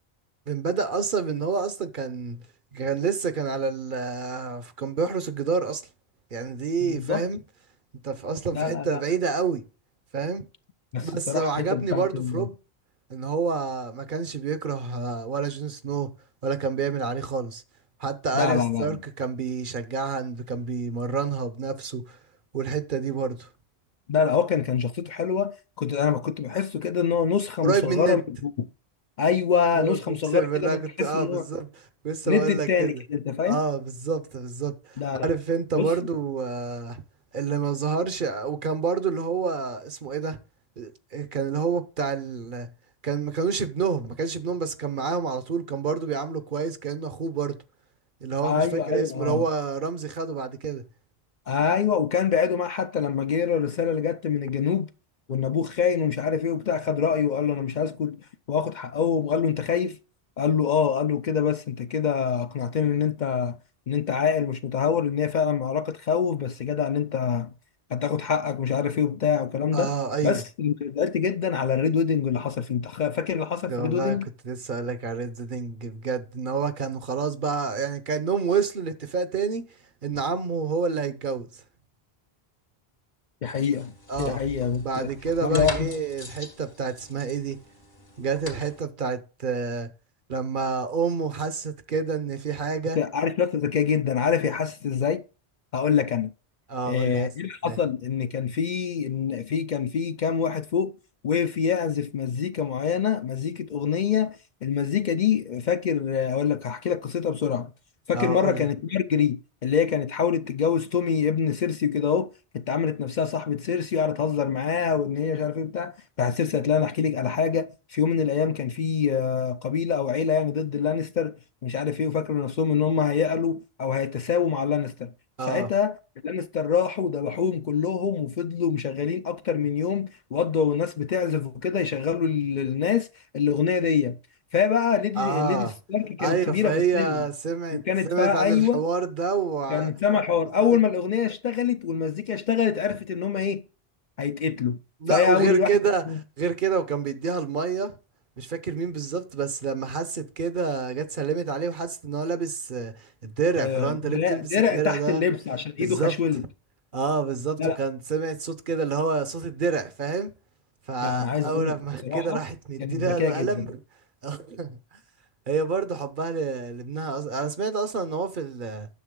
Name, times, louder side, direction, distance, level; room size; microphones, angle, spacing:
voice 1, 0.5-2.4 2.7-5.8 6.3-7.4 8.0-9.6 10.1-10.4 11.0-12.6 13.1-16.1 16.4-17.6 18.0-22.2 22.5-23.5 27.6-28.2 29.7-31.7 32.0-33.0 33.4-37.0 37.3-40.4 40.8-42.7 43.0-47.5 48.2-50.8 69.7-70.4 73.7-74.2 74.4-79.7 80.0-81.5 84.1-84.4 84.8-87.6 88.2-89.9 90.3-93.0 96.7-97.3 97.6-97.8 108.1-108.7 125.4-125.7 135.2-135.7 136.2-139.9 140.7-140.8 145.0-146.0 146.4-148.0 148.4-155.2 155.8-156.2 156.9-160.3 160.9-163.8 164.2-164.8 165.5-168.9, right 5 dB, 55° right, 1.0 m, -28 dB
voice 2, 6.8-7.2 8.5-9.0 10.9-12.5 18.3-19.0 24.1-25.5 25.8-28.7 29.2-31.4 32.3-33.6 35.0-35.3 35.8-35.9 48.4-49.4 51.5-54.9 55.3-58.2 58.5-60.0 60.4-63.6 63.9-67.5 67.9-69.9 70.2-74.3 83.4-84.9 85.4-85.9 93.0-95.2 95.7-96.3 96.9-100.9 101.2-107.7 108.1-112.3 112.5-121.4 121.6-125.1 125.5-126.0 126.2-133.1 133.3-134.2 134.5-137.2 137.7-138.8 139.7-143.6 144.2-144.8 145.1-145.7 146.1-146.2 153.6-156.4 157.6-157.8 161.0-161.8 162.0-162.4 162.8-163.6, left 7 dB, 55° left, 0.6 m, -25 dB
sound 1, 83.5-88.8, left 1 dB, 75° left, 2.4 m, -40 dB
9.6 x 6.8 x 3.7 m
omnidirectional pair, 1.0 m